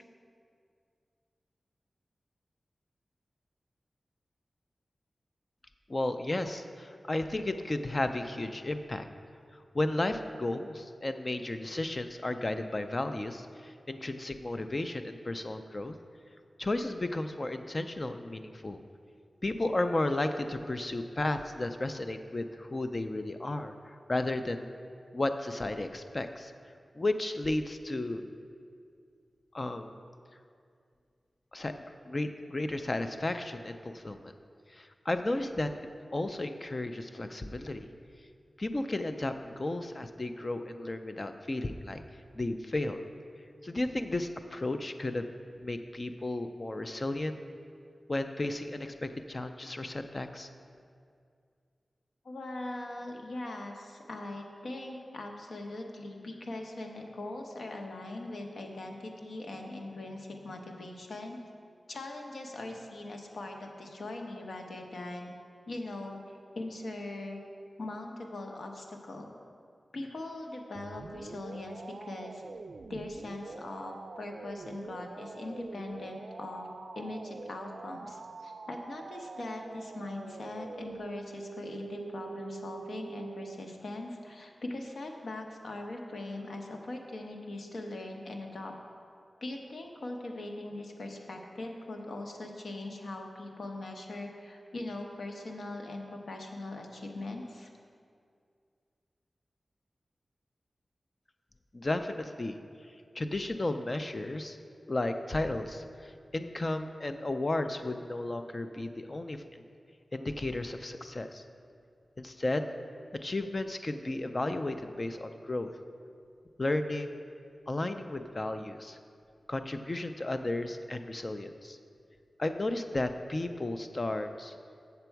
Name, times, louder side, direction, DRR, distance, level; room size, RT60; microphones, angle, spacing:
voice 1, 5.9-9.0 9.7-15.9 16.6-18.8 19.4-24.7 25.1-26.5 27.0-28.2 29.5-30.0 31.5-31.7 32.0-34.3 34.7-37.9 38.6-42.0 42.4-43.0 43.6-45.3 45.6-47.4 48.1-50.5 101.7-102.6 103.2-104.6 104.9-109.6 110.1-111.4 112.2-112.7 113.1-115.7 116.6-117.3 117.7-119.0 119.5-121.8 122.4-124.5, left 2 dB, 35° left, 8 dB, 0.4 m, -33 dB
voice 2, 52.2-61.4 61.9-65.3 65.7-67.4 67.8-69.3 69.9-72.4 72.9-76.7 77.0-88.7 89.4-97.7, left 2 dB, 75° left, 2 dB, 0.8 m, -41 dB
FM sine oscillate, 70.8-83.6, right 4 dB, 75° right, 0.3 m, -45 dB
7.9 x 6.9 x 4.5 m, 2.3 s
wide cardioid pair, 90°, 0 cm